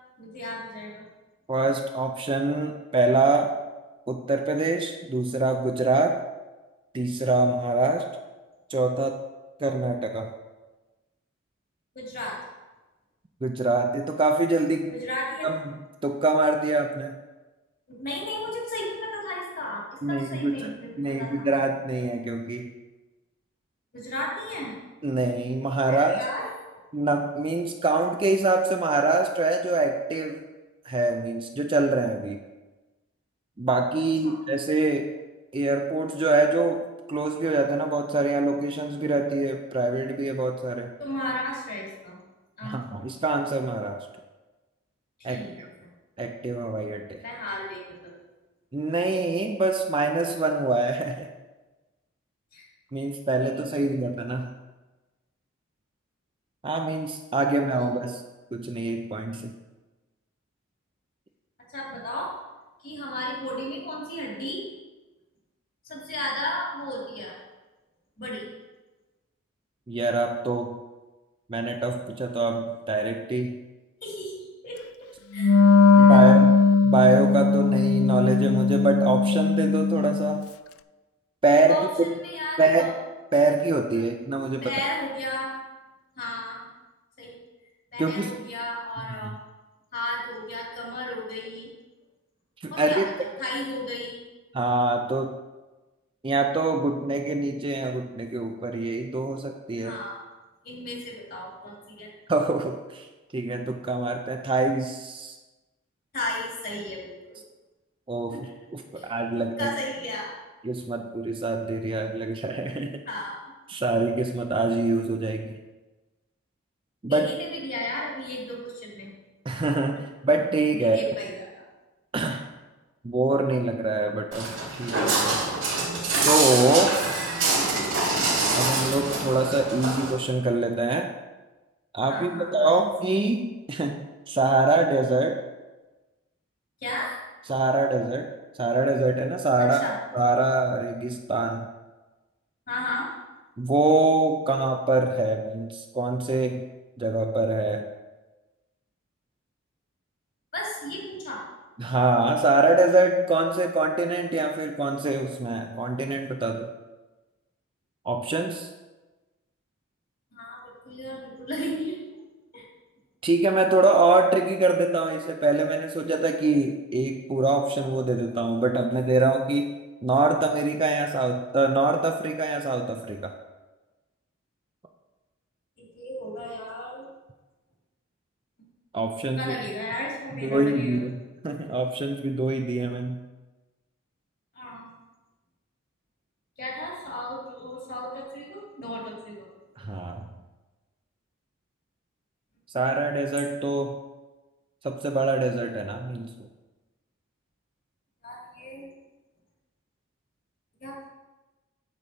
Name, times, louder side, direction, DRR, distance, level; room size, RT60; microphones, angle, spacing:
voice 1, 0.2-1.0 7.8-8.0 11.9-12.4 14.9-15.6 17.9-21.5 23.9-24.7 25.9-26.4 34.2-34.3 41.0-42.2 42.6-43.0 45.3-45.5 45.8-45.9 47.2-48.1 52.5-52.7 53.0-53.1 53.4-53.8 57.5-57.6 57.8-58.1 61.7-62.3 62.8-64.6 65.9-67.4 68.2-68.4 74.0-75.5 75.9-76.4 81.7-81.8 82.1-82.9 83.9-84.0 84.6-85.5 86.2-86.7 87.2-87.4 87.9-89.3 89.9-91.7 92.7-93.0 93.4-94.2 99.8-100.2 100.6-102.1 106.1-107.4 108.3-108.5 108.9-110.3 113.1-113.4 117.1-119.1 120.7-121.4 126.9-127.1 132.1-132.9 136.8-137.2 139.8-139.9 142.7-143.1 150.5-151.4 160.3-160.6 160.8-162.0 162.5-162.7 175.8-177.1 179.4-181.0 184.6-184.9 186.6-189.5 198.2-198.9 200.8-200.9, left 1 dB, 45° left, -3 dB, 2.3 m, -34 dB
voice 2, 1.5-3.6 4.1-6.2 6.9-8.0 8.7-9.2 9.6-10.3 13.4-14.9 15.4-15.6 16.0-17.1 20.0-20.7 21.0-22.7 25.0-26.2 26.9-30.4 30.9-32.4 33.6-35.1 35.5-40.9 42.6-44.0 45.2-45.4 46.2-47.2 48.7-51.3 52.9-54.5 56.6-58.2 58.5-59.5 69.9-70.8 71.5-73.6 76.0-76.5 76.8-80.5 81.4-81.9 82.6-82.9 83.3-84.7 88.0-88.3 89.2-89.4 92.6-93.1 94.5-95.3 96.2-100.0 102.3-103.1 103.3-105.3 108.1-108.5 108.7-109.7 110.6-112.9 113.7-115.6 117.0-117.3 119.5-121.0 122.1-122.5 123.0-125.4 126.0-127.0 128.5-131.1 131.9-135.4 137.5-138.3 138.6-139.8 140.1-141.7 143.6-146.6 147.0-147.9 151.8-156.7 158.1-158.7 163.2-169.8 170.0-173.3 178.9-179.5 180.4-183.2 189.8-190.2 192.7-194.0 194.8-196.3, right 2 dB, 25° right, 5 dB, 0.4 m, -24 dB
Wind instrument woodwind instrument, 75.4-80.4, left 4 dB, 90° left, 0.3 m, -18 dB
Walk footsteps, 124.3-130.1, right 3 dB, 70° right, 2.5 m, -25 dB
8.3 x 7.1 x 4.0 m, 1.1 s
head